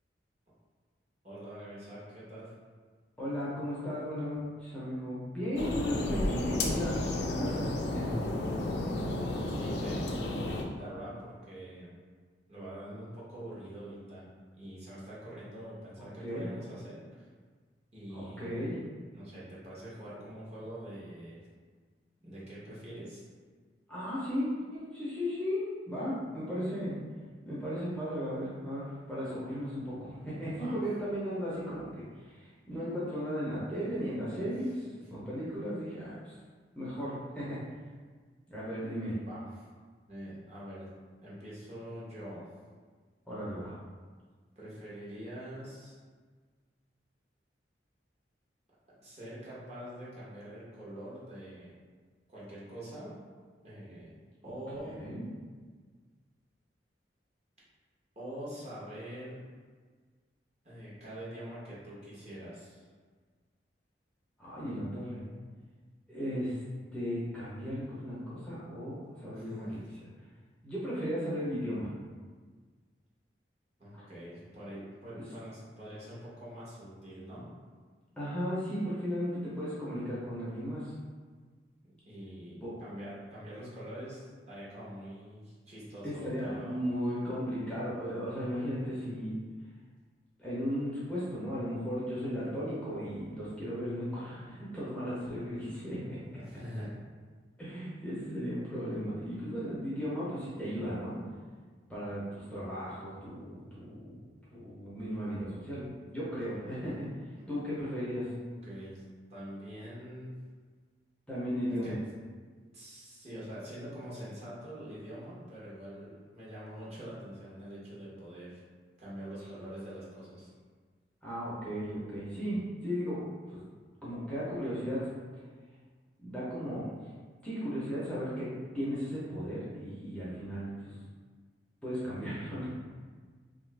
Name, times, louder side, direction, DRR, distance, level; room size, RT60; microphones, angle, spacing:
voice 1, 1.2-2.5 9.5-10.1 10.8-12.0 12.5-14.3 14.5-17.3 17.9-18.5 19.1-21.4 22.2-23.3 30.4-30.8 34.9-35.2 39.3-39.4 40.1-40.9 41.2-42.5 44.6-46.0 49.0-51.7 52.3-53.1 53.6-54.1 54.4-55.0 58.2-59.4 60.6-62.8 69.3-69.8 73.8-77.5 81.8-86.8 96.3-96.9 107.4-107.5 108.4-109.0 109.3-110.4 111.7-112.0 112.7-118.6 119.0-120.5, equal, 40° right, -8 dB, 0.9 m, -45 dB
voice 2, 3.2-8.1 16.0-16.5 18.1-18.8 23.9-27.0 27.4-36.4 36.8-37.6 38.5-39.2 43.3-43.7 54.8-55.3 64.4-65.2 66.1-66.6 66.9-69.8 70.6-71.9 73.9-74.0 75.1-75.2 78.2-80.9 82.6-82.8 86.0-89.4 90.4-96.2 97.6-101.2 101.9-104.2 104.5-107.1 107.5-108.3 111.3-111.9 121.2-123.6 124.0-125.1 126.2-126.9 127.4-131.0 131.8-132.7, equal, 5° left, -10 dB, 0.6 m, -36 dB
sound 1, 5.6-10.6, left 2 dB, 70° left, 0.4 m, -32 dB
2.8 x 2.4 x 3.2 m, 1.5 s
head